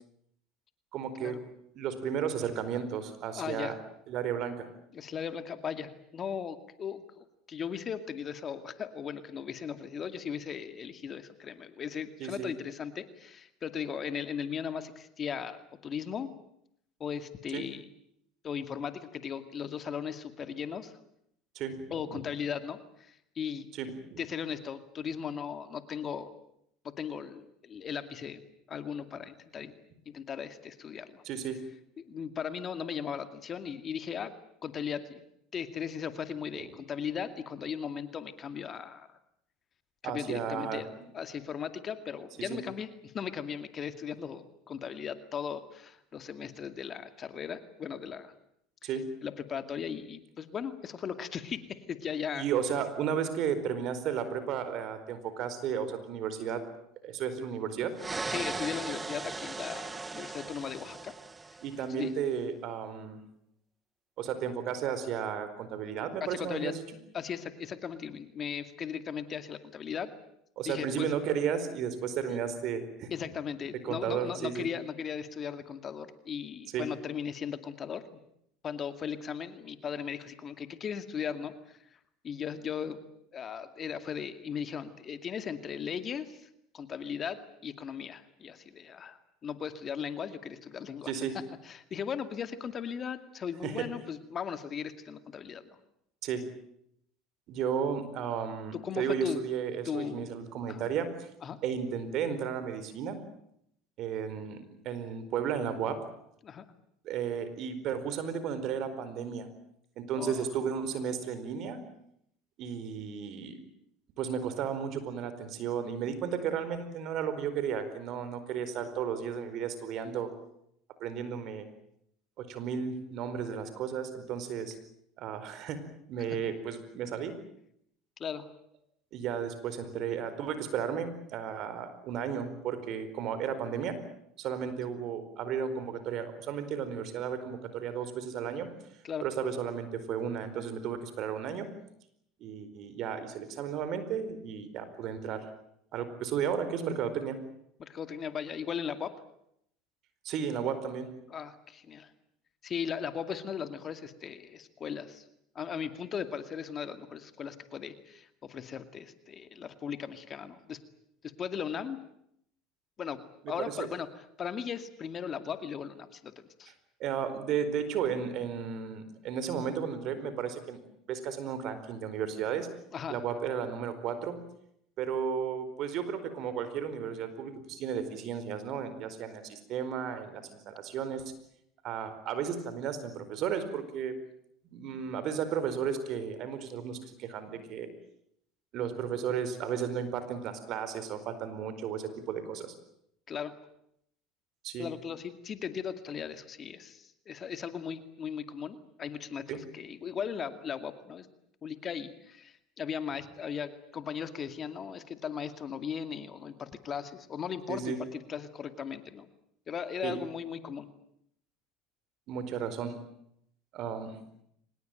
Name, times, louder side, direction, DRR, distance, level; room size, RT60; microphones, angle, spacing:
voice 1, 0.9-1.4 1.8-3.7 4.1-4.7 12.2-12.5 17.5-17.6 21.5-21.8 22.1-22.2 23.7-24.2 31.2-31.6 36.5-36.6 40.0-40.9 42.4-42.6 48.8-49.0 52.4-56.6 57.0-57.9 61.6-63.2 64.2-66.8 70.6-73.1 73.8-74.7 76.7-76.8 91.0-91.3 93.6-93.8 96.2-96.4 97.5-101.1 101.6-103.2 104.0-106.0 107.0-109.5 110.0-111.8 112.6-113.6 114.2-120.3 121.0-121.6 122.4-124.7 125.2-125.8 126.1-127.3 129.1-134.0 134.4-138.7 139.2-141.7 142.4-145.5 145.9-147.4 150.2-151.1 163.6-163.9 167.0-170.8 171.1-172.7 173.1-174.4 175.0-181.3 181.8-184.1 184.7-187.9 188.7-192.7 194.6-194.9 199.5-199.6 207.7-208.0 210.0-210.2 212.3-212.9 213.7-214.1, right 7 dB, 55° right, 11 dB, 4.6 m, -34 dB
voice 2, 3.3-3.8 4.9-16.3 17.0-17.8 18.4-20.9 21.9-23.7 24.2-26.3 26.8-28.4 28.7-29.7 30.1-31.2 32.0-34.3 34.6-35.2 35.5-39.1 40.0-40.9 41.1-48.3 49.2-52.4 58.3-61.1 61.9-62.1 66.2-66.7 67.1-70.1 70.7-71.1 72.3-72.4 73.1-78.0 78.6-81.8 82.2-83.0 83.3-86.5 86.7-91.1 91.6-95.6 98.8-99.4 99.9-100.4 100.7-100.8 101.4-101.6 106.4-106.6 110.2-110.5 128.2-128.5 139.0-139.3 147.8-149.1 151.3-152.1 152.6-155.2 155.5-160.8 161.4-162.0 163.0-163.2 163.5-166.3 166.6-166.7 172.9-173.2 193.3-193.5 194.8-201.3 201.6-209.3 209.7-210.9, left 7 dB, 40° left, 10 dB, 2.3 m, -37 dB
sound 1, 58.0-61.9, right 4 dB, 20° right, 0.9 m, -38 dB
24.0 x 20.0 x 9.2 m, 0.74 s
hypercardioid pair, 90°, 0 cm